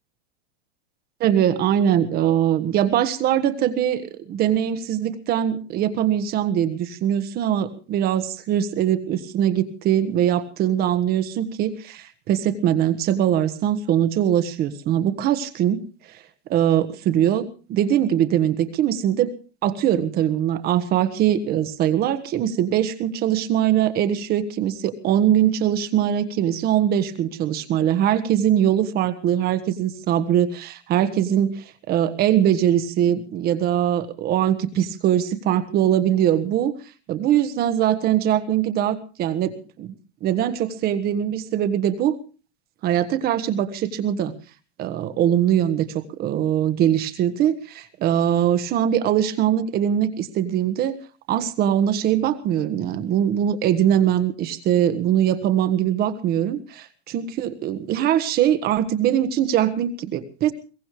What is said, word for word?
Tabii aynen. Ee, Ya başlarda tabii deneyimsizlikten yapamayacağım diye düşünüyorsun ama biraz hırs edip üstüne gittiğin ve yaptığında anlıyorsun ki pes etmeden çabalarsan sonuca ulaşıyorsun. Ha, bu kaç gün e, sürüyor? Dediğim gibi demin de kimisinde atıyorum, tabii bunlar afaki e, sayılar. Kimisi beş gün çalışmayla erişiyor, kimisi on gün çalışmayla, kimisi on beş gün çalışmayla. Herkesin yolu farklı, herkesin sabrı, herkesin e, el becerisi ya da o anki psikolojisi farklı olabiliyor. Bu bu yüzden zaten juggling'i daha yani ne- neden çok sevdiğimin bir sebebi de bu. Hayata karşı bakış açımı da e, olumlu yönde çok e, geliştirdi. E, Şu an bir alışkanlık edinmek istediğimde asla ona şey bakmıyorum, yani bunu, bunu edinemem, işte bunu yapamam gibi bakmıyorum. Çünkü e, her şey artık benim için juggling gibi. Pes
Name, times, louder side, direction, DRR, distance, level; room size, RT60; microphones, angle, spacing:
voice 1, 1.2-15.9 16.5-19.3 19.6-36.7 37.1-39.9 40.2-42.2 42.8-44.3 44.8-45.9 46.2-51.0 51.3-60.5, right 10 dB, 30° right, 10 dB, 1.5 m, -22 dB
22.5 x 18.0 x 3.3 m, 0.36 s
supercardioid pair, 160°, 32 cm